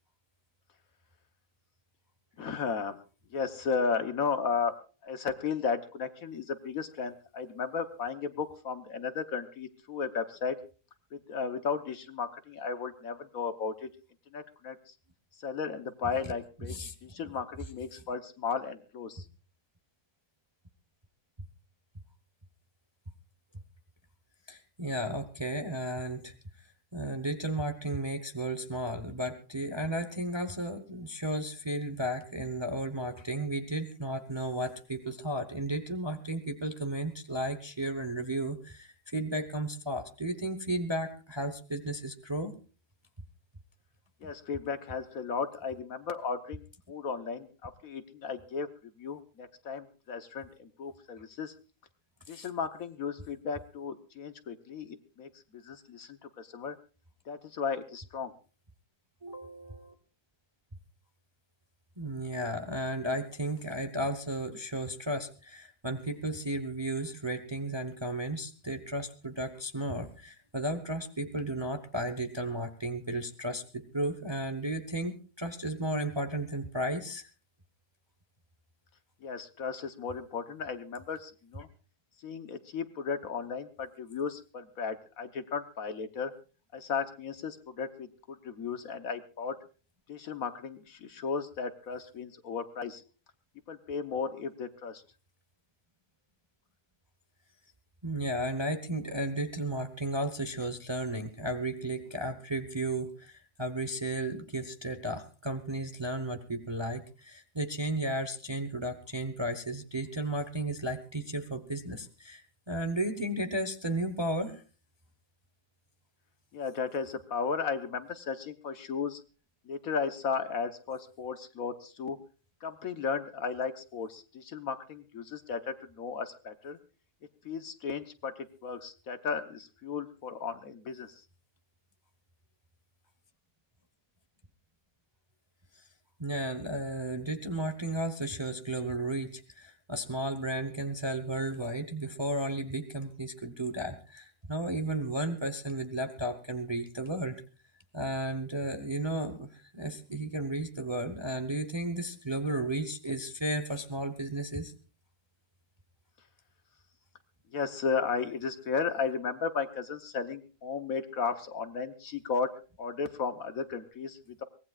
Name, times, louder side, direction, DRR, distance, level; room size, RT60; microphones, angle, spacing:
voice 1, 2.4-3.0 3.3-4.7 5.0-10.6 11.1-13.9 14.3-14.8 15.4-19.2 44.2-48.7 49.0-51.5 52.3-56.8 57.3-58.3 79.2-81.7 82.2-86.3 86.7-89.5 90.1-93.0 93.7-95.0 116.5-119.2 119.7-122.2 122.6-126.8 127.4-128.3 128.6-131.1 157.5-162.5 162.8-164.4, left 5 dB, 60° left, 9 dB, 1.4 m, -35 dB
voice 2, 24.5-26.3 26.9-42.5 44.2-44.3 52.3-52.5 59.2-59.9 62.0-77.3 98.0-112.4 112.7-114.6 135.7-135.9 136.2-147.4 147.9-154.7, right 1 dB, 20° right, 8 dB, 0.8 m, -34 dB
23.5 x 18.5 x 2.4 m, 0.35 s
omnidirectional pair, 1.8 m